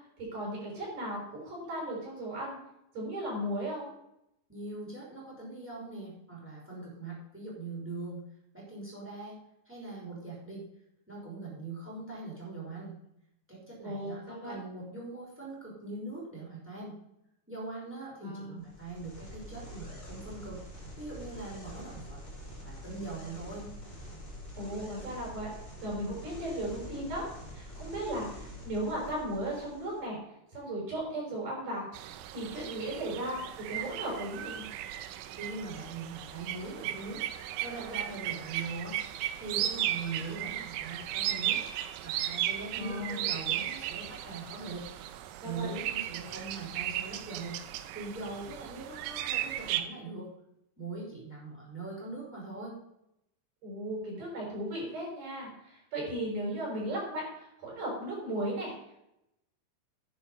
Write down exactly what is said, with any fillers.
thì có những cái chất nào cũng không tan được trong dầu ăn, giống như là muối không? Nhiều chất nó có tính ion nè, hoặc là phân cực mạnh, ví dụ như đường, baking soda hay là bột giặt đi, nó cũng gần như không tan ở trong dầu ăn. Các chất này Ồ, á, nó ra vậy. cần một dung môi phân cực như nước để hòa tan. Dầu ăn á, thì chỉ À, hòa tan được các cái chất mà không phân cực, ví dụ như là mỡ động vật và tinh dầu này thôi. ồ, ra là vậy. Giờ mình cũng biết thêm nhiều thông tin đó. Không biết là nếu hòa tan muối ở trong nước này, xong rồi trộn thêm dầu ăn vào, thì chuyện gì sẽ xảy ra với cái hỗn hợp ấy nhỉ? Khi mà bạn hòa tan muối vào trong nước, nó làm ra thành một nhiều á, thì lúc này muối đã hòa tan trong nước và hai cái lớp muối trong dầu á, sẽ bắt đầu có được. Ra Muối vậy. sẽ không hòa tan trong nước dầu, thì dầu với lại nước nó đâu có thể làm này được. Muối chỉ nằm ở nơi có nước mà thôi. Ồ, kiến thức này thú vị phết nha. Vậy thì nếu như mà mình lắc mạnh hỗn hợp nước muối này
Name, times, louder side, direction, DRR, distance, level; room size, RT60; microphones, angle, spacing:
voice 1, 0.2-2.6 2.9-3.9 13.8-14.6 18.2-18.6 24.6-25.5 25.8-30.2 30.5-31.9 32.3-34.6 42.8-43.2 45.4-45.7 53.6-58.7, right 1 dB, 50° right, -3 dB, 7.2 m, -36 dB
voice 2, 4.5-8.2 8.5-9.4 9.6-10.7 11.1-12.9 13.5-16.9 17.5-20.6 21.0-22.2 22.6-23.7 35.4-37.2 37.6-39.0 39.3-41.6 42.0-44.8 45.4-47.6 47.9-50.3 50.8-52.8, right 3 dB, ahead, -4 dB, 5.1 m, -41 dB
sound 1, 18.6-30.0, equal, 15° left, 4.5 m, -46 dB
sound 2, 31.9-49.8, right 12 dB, 80° right, 3.1 m, -36 dB
11.5 x 10.0 x 5.6 m, 0.82 s
omnidirectional pair, 5.6 m